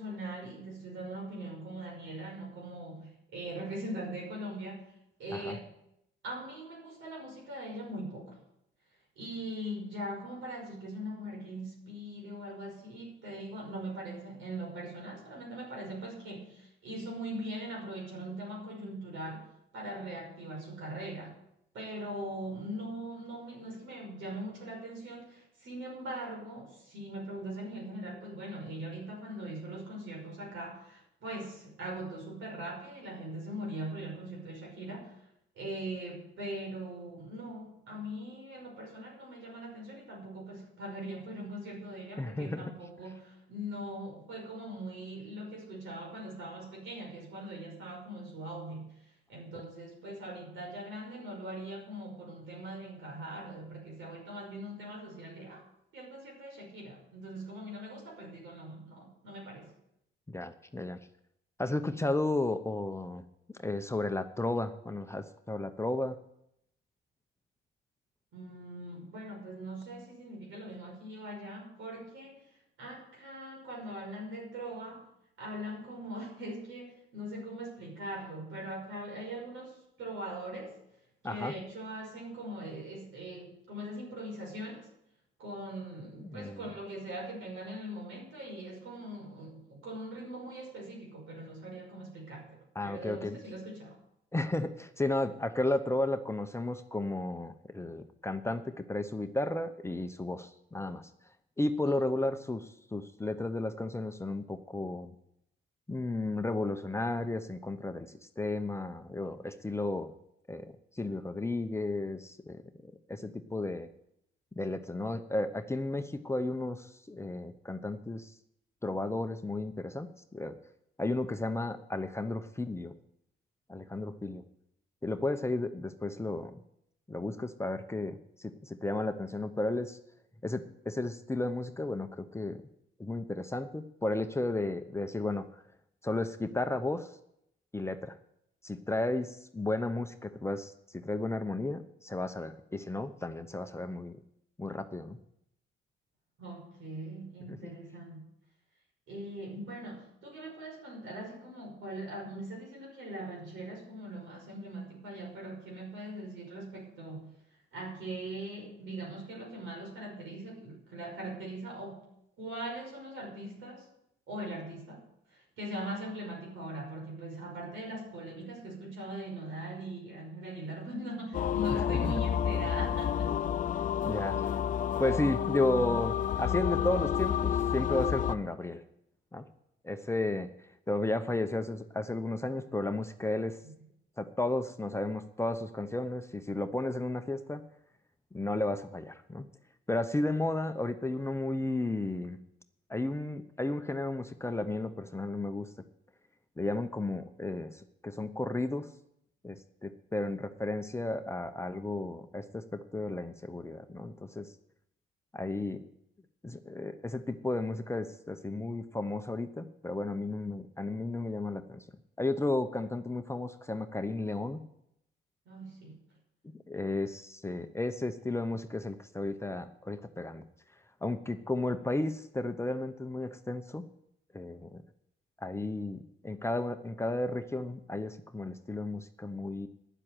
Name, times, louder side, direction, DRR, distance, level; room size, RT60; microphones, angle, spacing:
voice 1, 0.0-4.9 5.2-5.7 6.2-8.4 9.2-19.5 19.7-21.4 21.7-35.2 35.6-49.0 49.3-55.6 55.9-59.7 68.3-72.4 72.8-75.1 75.4-80.8 81.2-84.9 85.4-94.0 101.9-102.1 146.4-148.2 149.1-157.3 157.7-162.1 162.4-163.9 164.3-165.0 165.3-173.4 215.5-216.0, right 1 dB, 80° right, 0 dB, 5.8 m, -41 dB
voice 2, 42.2-42.6 60.3-61.0 61.6-66.2 81.2-81.5 86.2-86.7 92.7-93.4 94.3-101.1 101.6-105.1 105.9-110.1 110.5-113.9 114.6-118.3 118.8-120.5 121.0-122.9 123.7-124.4 125.0-126.5 127.1-130.0 130.4-132.6 133.0-135.6 136.0-137.2 137.7-138.2 138.6-144.2 144.6-145.2 147.5-147.6 171.7-172.0 174.0-174.5 175.0-178.8 179.3-179.5 179.8-180.5 180.9-183.6 184.2-187.6 188.3-189.5 189.9-192.4 192.9-195.7 196.6-198.9 199.4-204.5 205.3-205.8 206.4-211.8 212.2-214.6 216.4-220.4 221.0-223.8 224.3-224.8 225.4-229.7, left 2 dB, 15° left, 8 dB, 0.8 m, -33 dB
sound 1, 171.3-178.4, left 9 dB, 40° left, 0.5 m, -30 dB
9.9 x 7.6 x 9.2 m, 0.77 s
cardioid pair, 90°, 20 cm